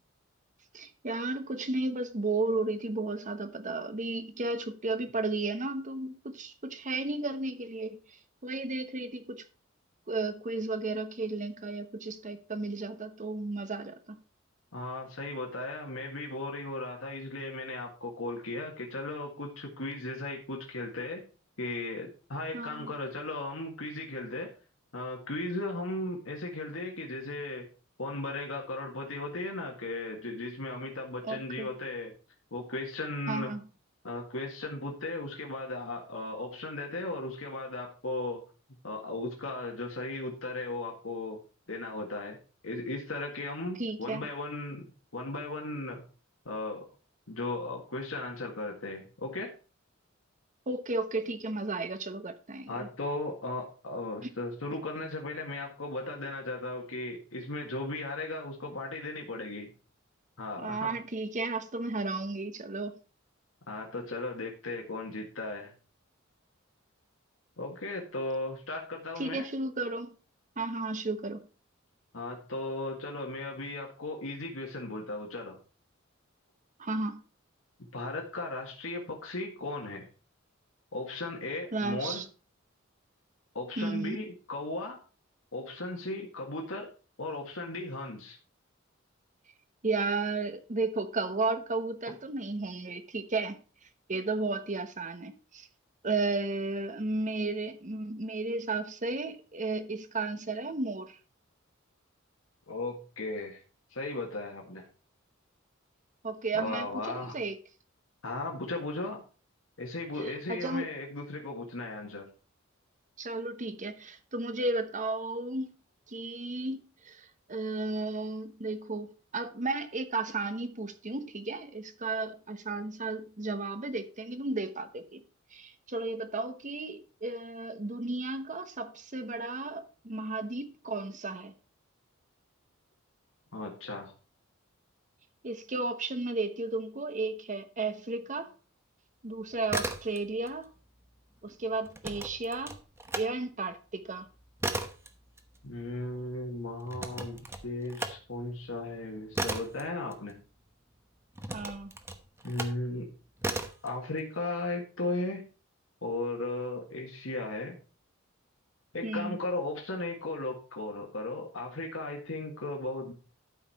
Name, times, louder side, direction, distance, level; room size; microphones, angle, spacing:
voice 1, 0.7-8.0 8.4-9.4 10.1-14.2 22.5-22.9 31.2-31.7 33.3-33.6 43.8-44.2 50.7-52.9 54.2-54.3 60.6-63.0 69.2-70.1 70.6-71.4 76.8-77.2 81.7-82.2 83.8-84.2 89.8-93.6 94.1-95.7 96.0-101.2 106.2-107.6 110.2-110.9 113.2-115.7 116.1-125.2 125.5-131.5 135.4-138.5 139.2-140.7 141.4-142.8 143.1-144.3 151.5-151.9 159.0-159.4, right 3 dB, 40° right, 1.1 m, -33 dB
voice 2, 14.7-21.2 21.6-24.5 24.9-27.7 28.0-32.1 32.5-33.5 34.0-38.4 38.8-41.4 41.7-42.4 42.6-44.8 45.1-46.0 46.5-46.9 47.3-49.5 52.7-59.7 60.4-60.9 63.7-65.7 67.6-69.5 72.1-75.6 77.9-80.1 80.9-82.2 83.5-85.0 85.5-86.9 87.2-88.4 102.7-103.6 103.9-104.9 106.5-107.3 108.2-109.2 109.8-112.3 133.5-134.1 145.6-150.4 152.4-153.1 153.8-155.4 156.0-157.8 158.9-163.1, left 2 dB, 75° left, 1.9 m, -36 dB
sound 1, 139.5-140.5 140.8-143.3 143.7-150.7 151.3-152.8 153.4-153.9, right 2 dB, 15° right, 0.9 m, -36 dB
12.0 x 5.4 x 4.3 m
head